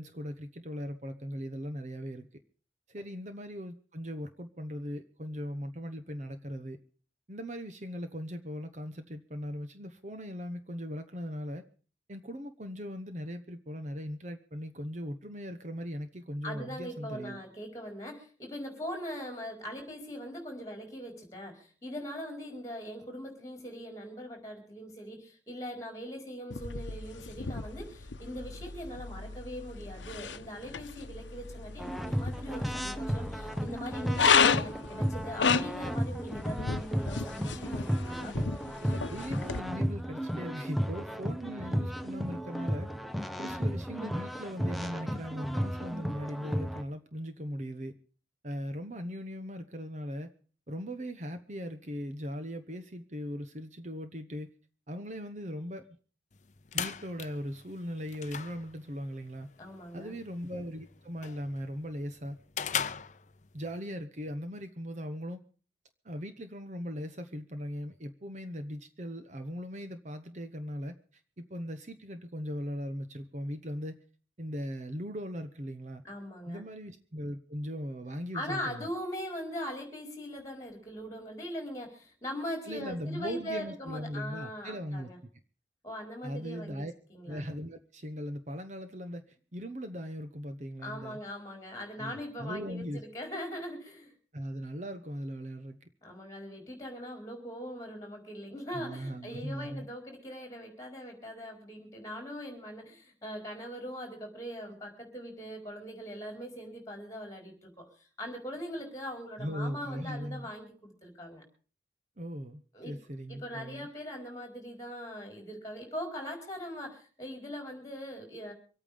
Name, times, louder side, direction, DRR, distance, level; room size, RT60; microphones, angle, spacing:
voice 1, 0.0-2.3 2.9-6.8 7.3-11.6 12.1-17.4 38.8-42.9 43.4-47.9 48.4-50.3 50.7-54.5 54.9-55.9 56.7-59.5 59.9-62.4 63.5-65.4 66.0-70.9 71.4-74.0 74.4-76.0 76.5-78.9 82.7-85.1 86.2-86.9 87.2-89.2 89.5-91.2 92.0-93.0 94.3-95.9 98.7-99.9 109.4-110.5 112.2-113.9, equal, 40° right, 9 dB, 1.0 m, -39 dB
voice 2, 16.4-38.4 59.6-60.1 76.0-76.6 78.3-85.2 85.8-86.8 87.1-87.4 90.8-94.1 96.0-111.4 112.7-112.9 113.3-118.5, equal, 20° left, 3 dB, 4.9 m, -41 dB
sound 1, 26.5-39.6, left 5 dB, 90° left, 0.8 m, -32 dB
sound 2, 31.8-46.8, equal, ahead, 0.6 m, -34 dB
sound 3, 56.3-63.8, left 8 dB, 40° left, 0.6 m, -40 dB
25.0 x 8.9 x 5.2 m, 0.40 s
head